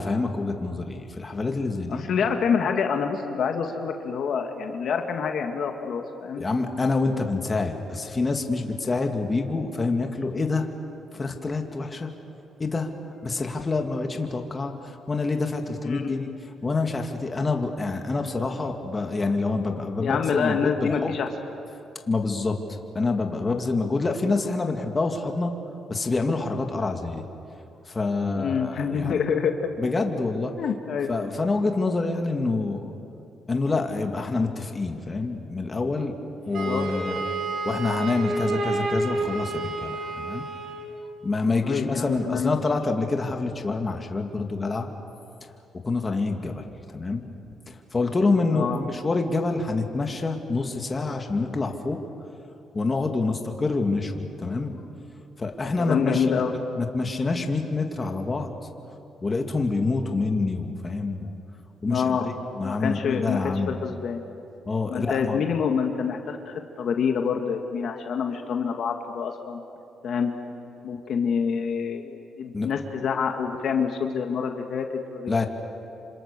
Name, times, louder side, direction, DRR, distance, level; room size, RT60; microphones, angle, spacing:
voice 1, 0.0-2.0 6.4-10.7 11.1-12.1 12.6-12.9 13.2-16.3 16.6-21.2 22.1-22.6 22.9-25.5 25.9-27.2 27.9-29.2 29.8-30.5 31.1-32.9 33.5-36.1 36.5-37.2 37.6-40.4 41.0-44.9 45.4-45.5 45.8-47.2 47.7-52.0 52.7-54.8 55.4-58.5 59.2-61.3 61.8-63.8 64.7-65.4 72.5-72.7 75.3-75.5, left 3 dB, 30° left, 4 dB, 2.3 m, -27 dB
voice 2, 1.9-6.4 15.8-16.2 20.0-21.3 28.3-29.5 30.6-31.1 36.6-36.9 41.6-42.5 48.5-48.8 55.8-56.5 61.8-62.3 62.6-63.4 63.7-64.2 64.9-69.6 70.0-70.3 70.8-72.1 72.4-75.5, left 6 dB, 65° left, 4 dB, 1.9 m, -27 dB
Wind instrument woodwind instrument, 36.5-40.9, right 2 dB, 60° right, 4.7 m, -30 dB
27.0 x 26.5 x 6.8 m, 2.8 s
cardioid pair, 90°, 0 cm